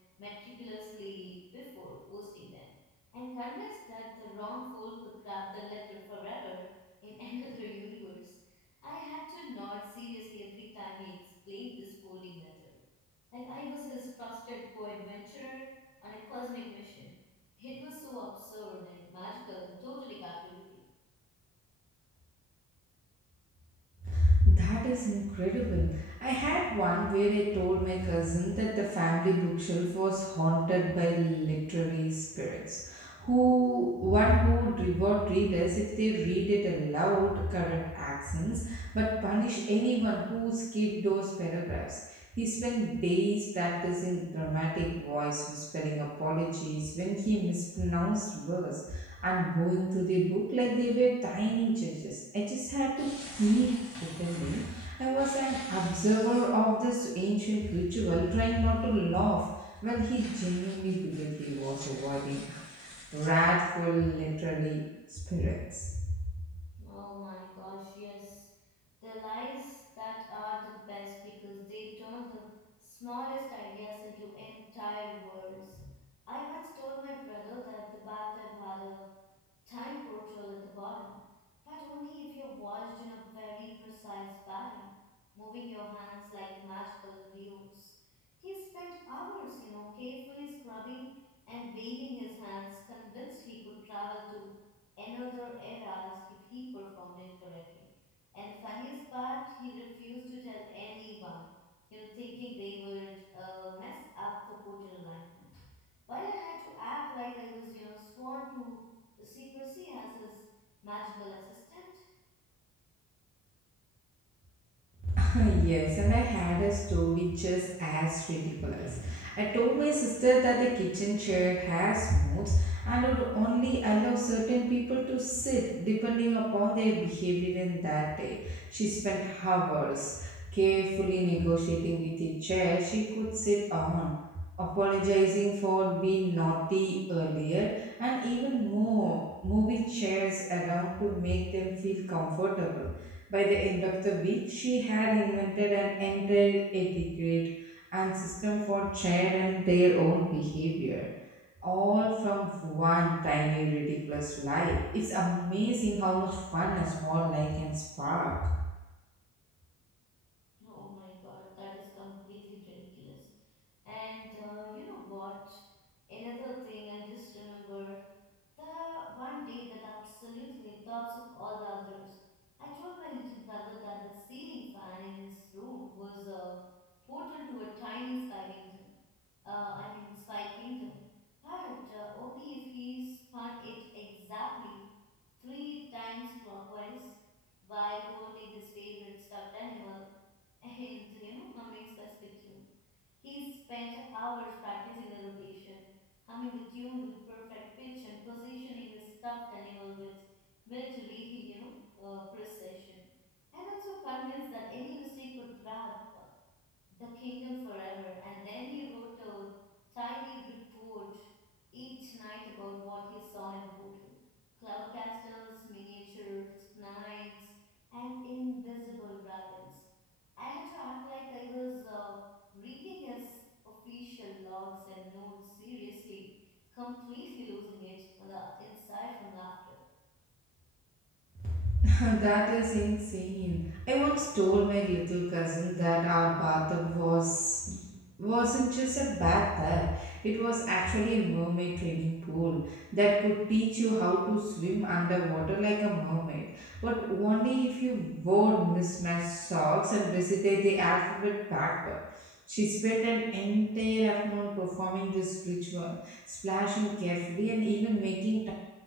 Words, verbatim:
meticulously before posting them, and convinced that the wrong fool could craft the letter forever in another universe. I had to nod seriously every time he explained this folding method, like I was his trusted co-adventurer on a cosmic mission. It was so absurd and magical and totally captivating. That is incredible. I had one where I told my cousin that the family bookshelf was haunted by literary spirits who one who would reward readers if they read it aloud current accents but punish anyone who skipped those paragraphs. He spent days practicing dramatic voice whispering apologies when he mispronounced words and going through the book like they were tiny judges. I just had to keep pretending I was an observer of this ancient ritual, trying not to laugh when he genuinely believed he was avoiding wrathful literary spirits. Oh my gosh, yes. The lies that are the best because they turn the smallest ideas into entire worlds. I once told my brother that the bathtub had a time portal at the bottom, but only if you watched in a very precise pattern, moving your hands like magical lures. He spent hours, you know, carefully scrubbing and waving his hands, convinced he could travel to another eras if he performed it correctly. And the funniest part, he refused to tell anyone, you know, thinking they would uh, mess up the portal alignment. While I had to act like I was, you know, sworn to secrecy as his magical assistant. Yes, and I had a story just as ridiculous. I told my sister that the kitchen chair has moods and would only allow certain people to sit depending upon their behavior in that day. She spent hours carefully negotiating with the chair she could sit on, apologizing for being naughty earlier, and even more moving chairs around to make them feel comfortable. By the end of the week, she had invented an entire etiquette and system for chair and their own behavior, all from one tiny ridiculous lie. It's amazing how much fun a small lie can spark. Oh my god, that is completely ridiculous. And uh, you know what? Another thing I just remember the one day that absolutely tops of all the others. I told my little brother that the ceiling fan in his room was a portal to a tiny sky kingdom. Uh, I mean, Sky Kingdom. But uh, only if he spun it exactly three times clockwise while holding his favorite stuffed animal and, you know, humming specific tune. He spent hours practicing the rotation, humming the tune with perfect pitch and positioning his stuffed animal with military, you know, uh, precision. And also convinced that any mistake could wrap the kingdom forever. And then he wrote a tiny report each night about what he saw in the portal: cloud castles, miniatures, knights, and invisible dragons. I had to act like I was uh, reading his official logs and notes seriously, completely losing it on the inside from laughter. That is insane. I once told my little cousin that our bathtub was wasn't just a bathtub. It was actually a mermaid training pool that could teach you how to swim underwater like a mermaid. But only if you wore mismatched socks and recited the alphabet backward. She spent an entire afternoon performing this ritual, splashing carefully and even making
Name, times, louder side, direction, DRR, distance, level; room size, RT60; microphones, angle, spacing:
voice 1, 0.2-2.7 3.1-6.7 7.0-11.2 11.5-12.8 13.3-17.2 17.6-20.8 66.8-68.5 69.0-76.0 76.3-79.2 79.7-81.2 81.6-84.9 85.3-87.9 88.4-91.2 91.5-94.6 95.0-97.9 98.3-101.5 101.9-105.7 106.1-108.9 109.2-110.4 110.8-112.0 160.6-163.3 163.8-165.6 166.1-168.1 168.6-172.2 172.6-176.7 177.0-178.9 179.4-181.0 181.4-184.8 185.4-187.1 187.6-190.1 190.6-192.6 193.2-195.9 196.3-200.2 200.7-203.1 203.5-206.3 207.0-209.6 209.9-211.3 211.7-214.2 214.6-217.5 217.9-219.8 220.4-223.4 223.6-226.3 226.7-229.8, left 1 dB, 90° left, -8 dB, 0.9 m, -44 dB
voice 2, 24.1-53.7 54.0-64.8 65.1-65.8 115.0-134.1 134.6-151.1 151.6-158.5 231.6-237.8 238.2-258.5, right 1 dB, 25° right, -6 dB, 0.7 m, -29 dB
sound 1, 53.0-56.8 57.0-57.1 57.4-58.5 58.8-63.3, left 1 dB, 45° left, 1.2 m, -48 dB
3.4 x 2.3 x 2.7 m, 1.1 s
cardioid pair, 90°, 30 cm